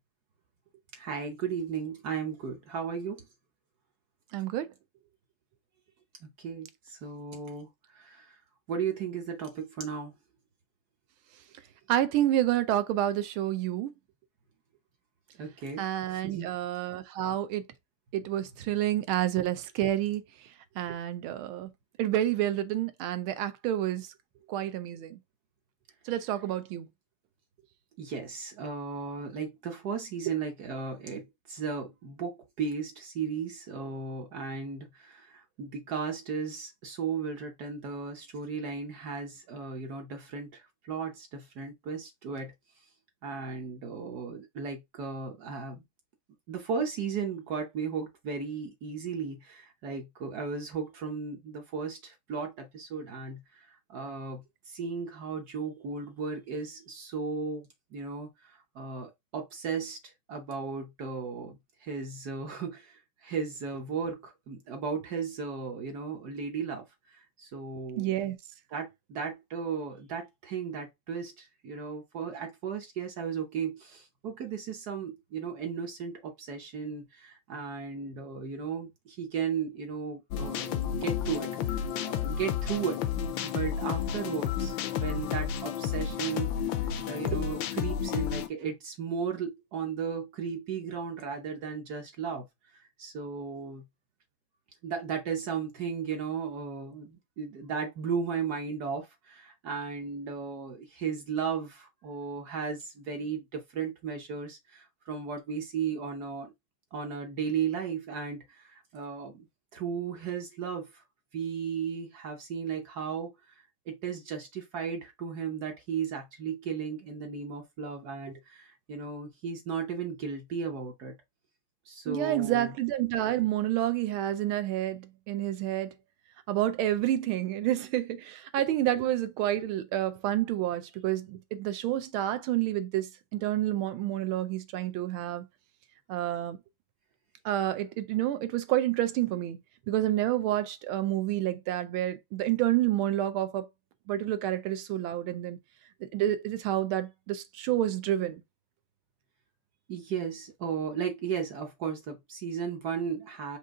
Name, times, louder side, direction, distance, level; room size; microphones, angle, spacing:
voice 1, 0.9-3.3 6.2-8.4 8.7-10.1 15.4-15.9 16.1-16.6 28.0-42.5 43.2-45.8 46.5-66.9 67.1-68.1 68.7-83.0 83.4-86.5 86.8-92.5 92.7-93.9 94.8-106.5 106.9-109.5 109.7-111.0 111.3-121.2 121.9-122.7 149.9-153.6, right 6 dB, 60° right, 1.2 m, -35 dB
voice 2, 4.3-4.7 11.9-13.9 15.8-17.6 18.1-20.2 20.8-21.7 22.0-24.1 24.5-25.2 26.1-26.9 68.0-68.4 122.1-125.9 126.5-135.4 136.1-136.6 137.4-139.6 139.9-143.6 144.1-145.6 146.0-148.4, right 13 dB, 85° right, 1.5 m, -29 dB
sound 1, 80.3-88.5, left 9 dB, 75° left, 1.3 m, -31 dB
5.2 x 2.6 x 3.6 m
omnidirectional pair, 2.3 m